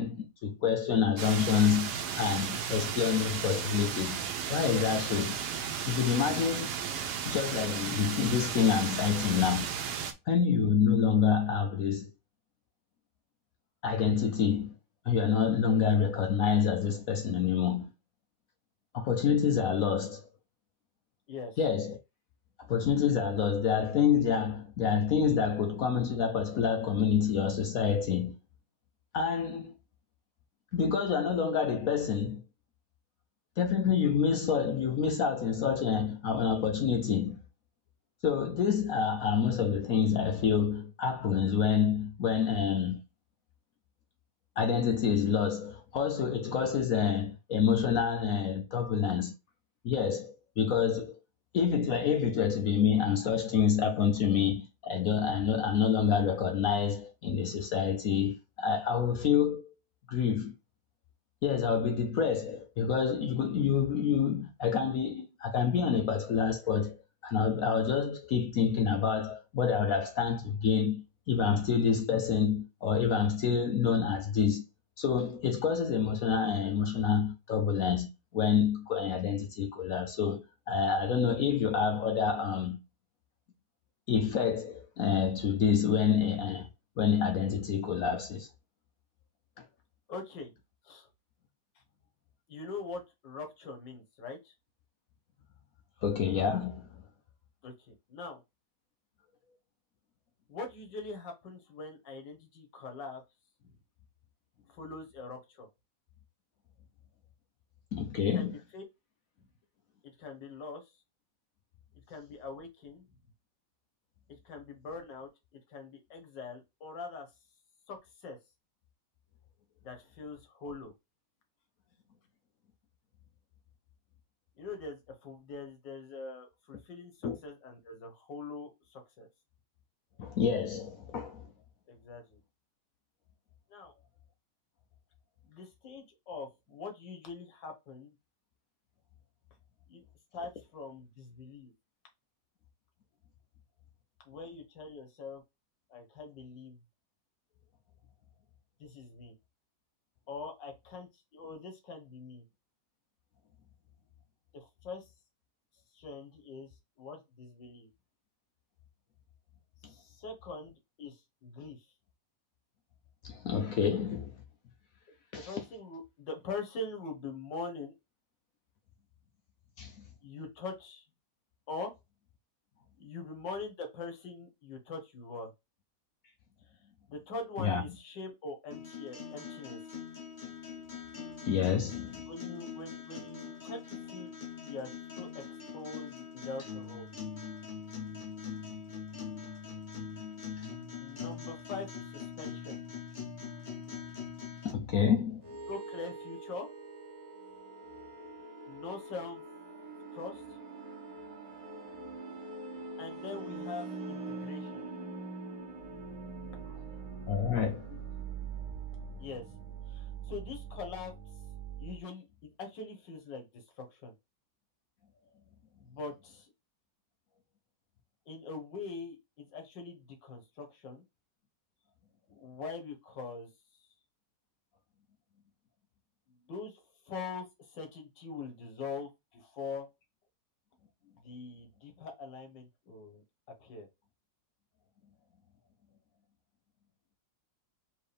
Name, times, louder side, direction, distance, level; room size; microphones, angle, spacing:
voice 1, 0.0-4.2 4.5-5.4 5.9-6.7 7.3-9.7 10.3-12.1 13.8-14.7 15.1-17.9 18.9-20.3 21.6-22.0 22.7-28.3 29.1-29.7 30.7-32.4 33.6-37.4 38.2-43.0 44.6-49.3 49.8-51.1 51.5-59.7 60.1-60.5 61.4-67.0 67.2-74.6 75.0-82.8 84.1-86.7 87.0-88.5 96.0-96.9 107.9-108.5 127.2-127.4 130.2-131.4 163.3-164.3 165.3-165.5 169.8-169.9 177.6-177.8 181.5-182.1 194.6-195.4 207.3-207.9, left 7 dB, 65° left, 0.9 m, -28 dB
FM Static, 1.2-10.1, right 7 dB, 70° right, 1.2 m, -35 dB
voice 2, 21.3-21.6 90.1-90.5 90.8-91.1 92.5-94.5 97.6-98.4 100.5-103.2 104.7-105.7 108.1-108.8 110.2-110.9 112.1-113.1 114.3-117.3 117.9-118.4 119.8-120.9 124.6-129.3 131.9-132.4 133.7-133.9 135.5-138.1 139.9-140.0 140.3-141.7 144.3-145.4 145.9-146.8 148.8-149.3 150.3-152.4 154.5-155.1 155.9-156.7 157.0-157.9 159.8-161.8 165.3-167.9 170.2-171.0 171.7-171.9 173.0-175.5 177.1-179.8 182.3-184.3 184.6-184.9 185.1-185.4 185.7-187.1 191.0-192.8 195.7-196.7 198.6-199.4 200.1-200.4 203.0-204.8 206.6-206.8 209.2-209.4 209.9-211.1 211.8-214.1 215.8-216.5 218.3-221.0 222.4-223.5 226.5-229.9 231.2-233.2 233.6-233.9, left 4 dB, 80° left, 1.8 m, -43 dB
sound 1, 178.7-194.7, left 7 dB, 35° left, 0.8 m, -43 dB
sound 2, 195.4-212.0, right 4 dB, 35° right, 0.7 m, -43 dB
4.5 x 3.0 x 3.3 m
omnidirectional pair, 1.9 m